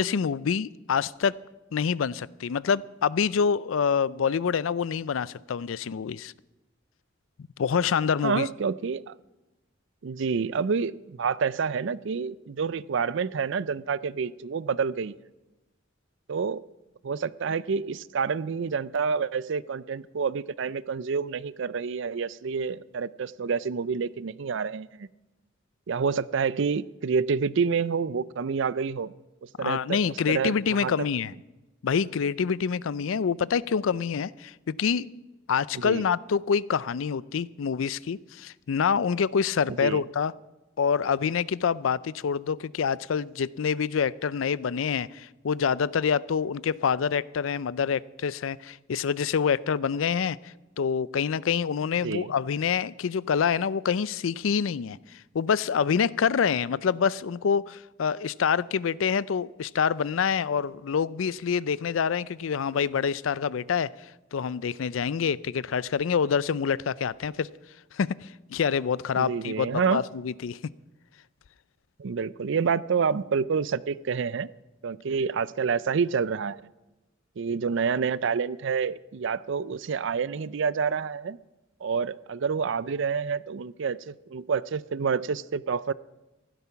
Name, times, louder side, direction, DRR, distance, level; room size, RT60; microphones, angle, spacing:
voice 1, 0.0-1.4 1.7-6.3 7.6-8.5 29.6-31.3 31.8-35.1 35.5-40.3 40.8-67.5 67.9-70.6, left 6 dB, 80° left, 20 dB, 0.4 m, -26 dB
voice 2, 8.2-9.1 10.0-15.2 16.3-16.6 17.0-25.1 25.9-29.1 29.4-30.5 30.8-30.9 35.7-36.0 39.8-40.0 52.0-52.3 69.2-70.0 72.0-74.5 74.8-76.6 77.4-81.4 81.8-85.9, right 5 dB, 65° right, 19 dB, 0.5 m, -28 dB
15.5 x 12.0 x 5.7 m, 1.0 s
head